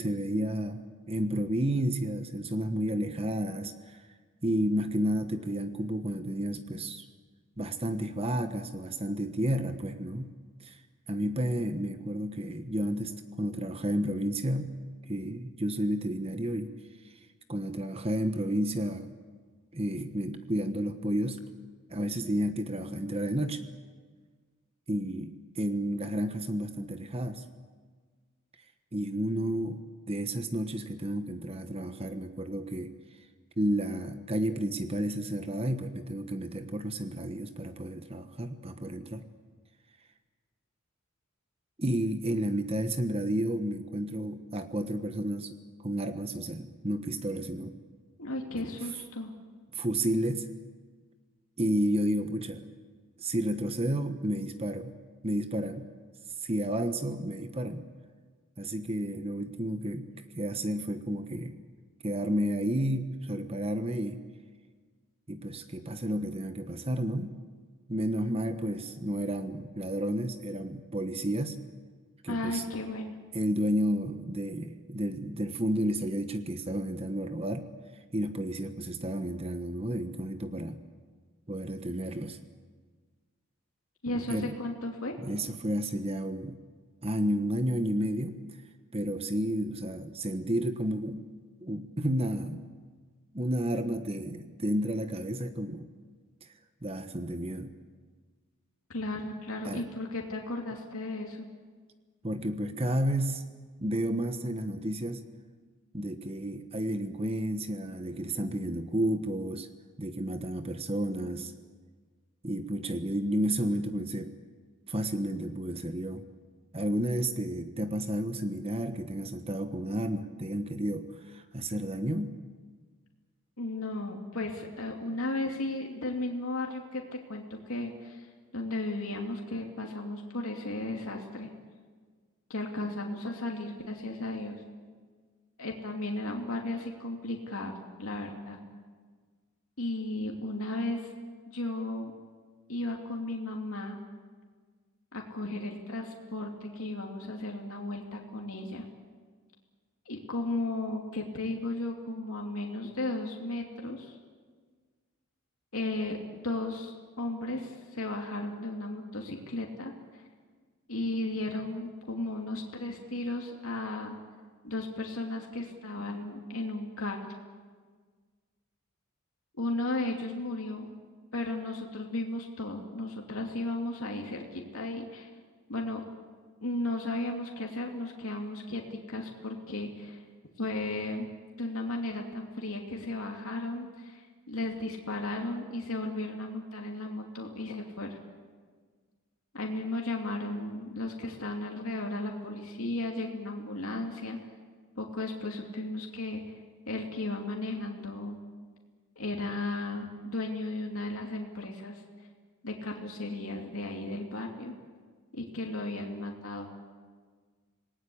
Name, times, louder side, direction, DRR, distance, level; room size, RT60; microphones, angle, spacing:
voice 1, 0.0-4.0 4.4-7.0 7.6-10.3 10.6-10.8 11.1-13.1 13.4-14.7 15.1-16.7 17.5-19.1 19.7-21.4 21.9-23.6 24.9-27.4 28.9-32.9 33.6-39.2 41.8-45.6 45.8-47.7 49.7-50.5 51.6-52.7 53.2-54.9 55.2-55.9 56.4-57.8 58.6-60.1 60.4-61.5 62.0-64.2 65.3-67.3 67.9-71.6 72.2-72.7 73.3-77.7 78.1-80.8 81.5-82.4 84.3-84.5 85.2-86.6 87.0-88.4 88.9-91.2 91.6-92.6 93.3-95.9 96.8-97.7 99.7-99.9 102.2-103.4 103.8-105.2 105.9-109.7 110.0-111.5 112.4-114.3 114.9-116.2 116.7-122.3, right 1 dB, 25° right, 9 dB, 1.1 m, -31 dB
voice 2, 48.2-49.3 72.3-73.2 84.0-85.1 98.9-101.4 123.6-128.3 128.5-131.5 132.5-134.6 135.6-137.7 138.0-138.6 139.8-141.1 141.5-142.1 142.7-144.0 145.1-148.8 150.1-154.2 155.7-159.9 160.9-164.2 164.6-167.2 169.6-170.9 171.3-175.3 175.7-176.0 176.6-180.2 180.6-181.3 181.6-188.2 189.5-194.4 195.0-196.4 196.9-198.4 199.2-202.0 202.6-204.7 205.3-206.8, left 2 dB, 85° left, 1 dB, 2.7 m, -35 dB
27.5 x 19.0 x 8.6 m, 1.5 s
head